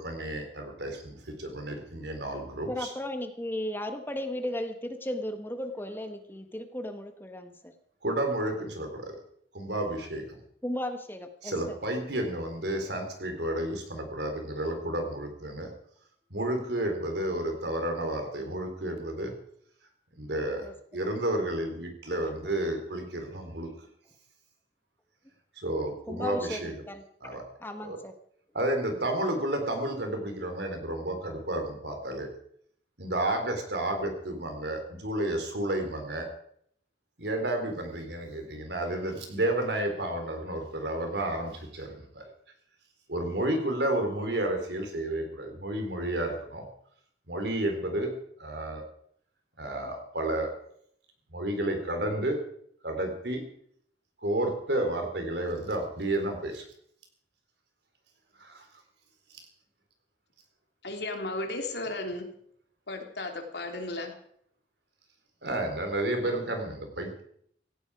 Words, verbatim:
பண்ணி advertisement feature பண்ணியிருக்கீங்க in all sir groups. அப்புறம் இன்னைக்கு அறுபடை வீடுகள் திருச்செந்தூர் முருகன் கோயில்ல இன்னைக்கு திருக்கூட முழுக்கு விழாங்க சார். குடமுழுக்குன்னு சொல்லக்கூடாது, கும்பாபிஷேகம். கும்பாபிஷேகம். எஸ் சில சார். பைத்தியங்க வந்து சான்ஸ்கிரிட் வேர்டை யூஸ் பண்ணக்கூடாதுங்கிறத குடமுழுக்குன்னு. முழுக்கு என்பது ஒரு தவறான வார்த்தை. முழுக்கு என்பது இந்த எஸ் இறந்தவர்களின் வீட்டில் வந்து குளிக்கிறது தான் முழுக்கு. ஸோ கும்பாபிஷேகம். கும்பாபிஷேகம். ஆமாம். ஆமாங்க சார். அதே இந்த தமிழுக்குள்ள தமிழ் கண்டுபிடிக்கிறவங்க எனக்கு ரொம்ப கடுப்பாக இருக்கும் பார்த்தாலே. இந்த ஆகஸ்ட் ஆகத்துமாங்க, ஜூலையை சூளைமாங்க. ஏன்டா இப்படி பண்ணுறீங்கன்னு கேட்டிங்கன்னா, அது இந்த தேவநாய பாவனர்னு ஒருத்தர் அவர் தான் ஆரம்பிச்சு வச்சாருப்பார். ஒரு மொழிக்குள்ள ஒரு மொழி அரசியல் செய்யவே கூடாது. மொழி மொழியாக இருக்கணும். மொழி என்பது ஆஹ், ஆஹ், பல மொழிகளை கடந்து கடத்தி கோர்த்த வார்த்தைகளை வந்து அப்படியே தான் பேசும். ஐயா மகுடேஸ்வரன் படுத்தாத பாடுங்களேன். ஆஹ், இன்னும் நிறைய பேர் இருக்காங்க இந்த பை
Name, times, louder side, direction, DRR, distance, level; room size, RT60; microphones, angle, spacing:
voice 1, 0.0-2.9 8.0-9.1 9.5-10.4 11.4-15.7 16.3-19.3 20.2-23.7 25.6-26.7 27.2-27.4 27.8-28.0 28.5-32.3 33.0-36.3 37.2-42.2 43.1-46.6 47.3-48.1 48.4-48.8 49.6-50.5 51.3-52.4 52.8-53.4 54.2-56.6 58.4-58.7 65.4-67.2, right 1 dB, 70° right, 5 dB, 3.9 m, -31 dB
voice 2, 2.7-7.7 10.6-11.8 20.6-20.7 26.1-28.1, left 1 dB, 10° left, 6 dB, 1.4 m, -35 dB
voice 3, 60.8-62.3 62.9-64.1, left 2 dB, 70° left, 3 dB, 3.1 m, -34 dB
17.0 x 16.0 x 5.0 m, 0.66 s
head